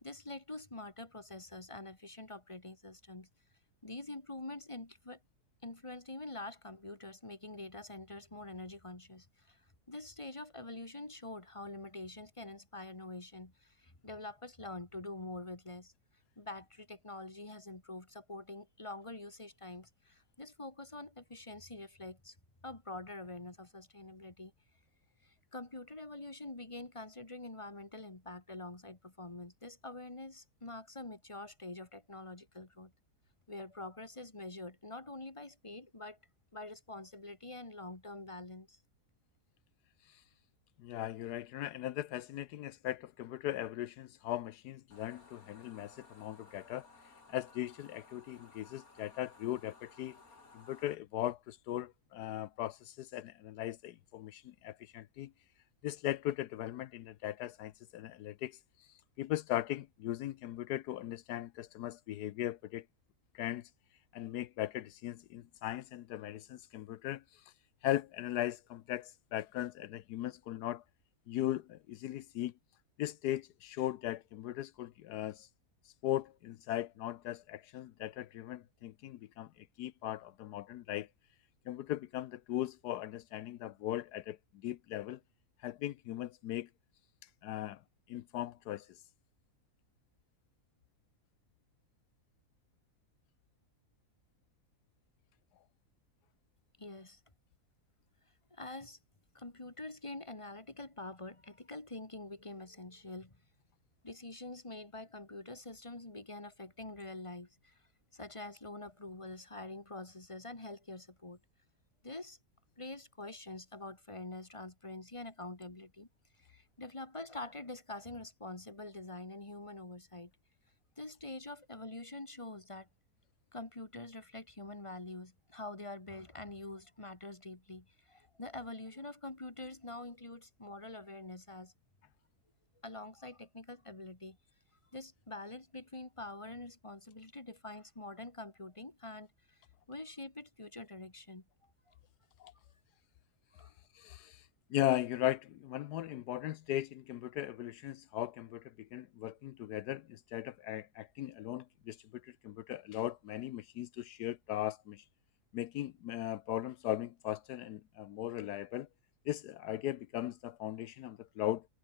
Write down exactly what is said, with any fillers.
This led to smarter processors and efficient operating systems. These improvements influ- influenced even large computers, making data centers more energy conscious. This stage of evolution showed how limitations can inspire innovation. Developers learned to do more with less. Battery technology has improved, supporting longer usage times. This focus on efficiency reflects a broader awareness of sustainability. Computer evolution began considering environmental impact alongside performance. This awareness marks a mature stage of technological growth, where progress is measured not only by speed but by responsibility and long term balance. Yeah, you're right. You know, another fascinating aspect of computer evolution is how machines learn to handle massive amount of data. As digital activity increases, data grew rapidly. Computer evolved to store uh, processes and analyze the information efficiently. This led to the development in the data sciences and analytics. People starting using computer to understand customers' behavior, predict trends, and make better decisions in science and the medicine's computer help analyze complex patterns and the humans could not use, easily see. This stage showed that computers could uh, s- support insight, not just actions. Data-driven thinking become a key part of the modern life. Computer become the tools for understanding the world at a deep level, helping humans make uh, informed choices. Yes. As computers gained analytical power, ethical thinking became essential. Decisions made by computer systems began affecting real lives, such as loan approvals, hiring processes, and healthcare support. This raised questions about fairness, transparency, and accountability. Developers started discussing responsible design and human oversight. This stage of evolution shows that computers reflect human values. How they are built and used matters deeply. The evolution of computers now includes moral awareness as alongside technical ability. This balance between power and responsibility defines modern computing and will shape its future direction. Yeah, you're right. One more important stage in computer evolution is how computer began working together instead of a- acting alone. Distributed computer allowed many machines to share tasks, mach- making uh, problem solving faster and uh, more reliable. This idea becomes the foundation of the cloud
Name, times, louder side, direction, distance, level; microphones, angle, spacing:
voice 1, 0.0-3.3 3.8-5.2 5.6-15.9 16.4-22.4 22.6-24.5 25.2-32.9 33.5-36.2 36.5-38.8 96.8-97.2 98.5-99.0 99.3-103.4 104.0-107.8 108.1-111.4 112.0-112.4 112.8-116.1 116.4-120.3 121.0-122.9 123.5-131.7 132.8-134.4 134.9-139.6 139.9-141.9 143.5-143.7, left 2 dB, 20° left, 2.8 m, -46 dB
voice 2, 40.8-46.9 47.3-50.2 50.5-55.3 55.8-58.6 59.2-62.8 63.3-63.7 64.1-67.4 67.8-70.8 71.3-72.5 73.0-75.5 76.0-81.1 81.7-84.4 84.6-85.2 85.6-86.7 87.4-87.8 88.1-89.0 142.4-142.5 143.9-152.0 152.2-155.0 155.5-158.9 159.3-161.7, left 13 dB, 85° left, 1.3 m, -38 dB
sound 1, 44.9-51.0, left 3 dB, 60° left, 4.1 m, -59 dB
omnidirectional pair, 1.7 m